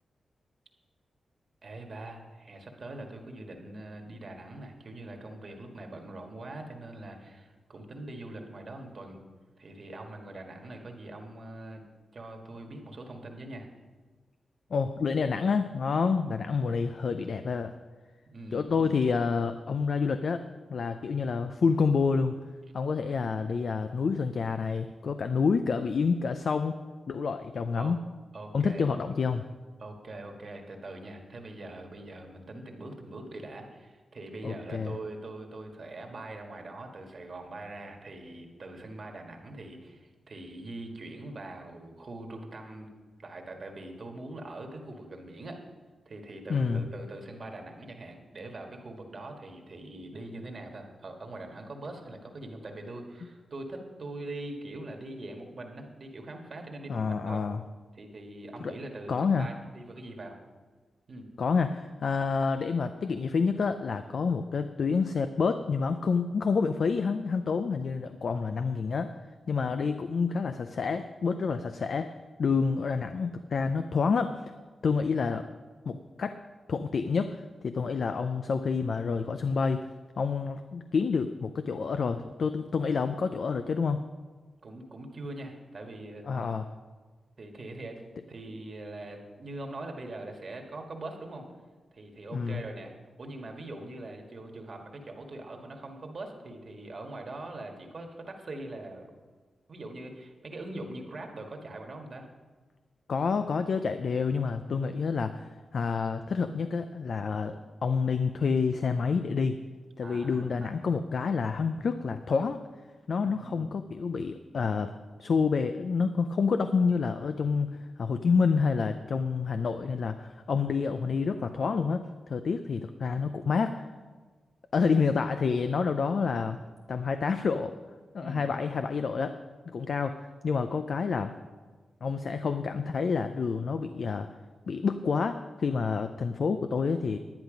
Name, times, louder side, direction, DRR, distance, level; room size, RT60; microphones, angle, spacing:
voice 1, 1.6-9.2 9.6-11.8 12.1-13.7 18.3-18.9 27.7-28.0 28.3-29.0 29.8-42.9 43.2-45.6 46.1-57.4 57.9-60.4 61.1-61.3 69.6-69.8 84.6-86.6 87.4-88.0 88.3-91.5 91.9-92.9 93.2-99.1 99.7-102.3 110.0-110.8 113.2-113.8 128.2-128.5, right 2 dB, 50° right, 3 dB, 1.7 m, -42 dB
voice 2, 14.7-17.7 18.5-22.4 22.7-26.8 27.1-28.0 28.5-29.5 34.4-35.0 46.5-47.0 56.9-57.6 58.6-58.7 59.1-59.5 61.4-69.1 69.5-72.1 72.4-74.5 74.8-75.4 75.9-76.4 76.7-79.9 80.2-84.0 86.3-86.6 92.3-92.6 103.1-109.6 110.0-112.6 113.1-114.9 115.2-123.9 124.7-126.6 126.9-127.7 128.1-129.3 129.7-130.2 130.4-131.3 132.0-134.3 134.7-137.2, left 5 dB, 65° left, 9 dB, 0.5 m, -28 dB
10.5 x 9.8 x 5.1 m, 1.4 s
cardioid pair, 75°, 0 cm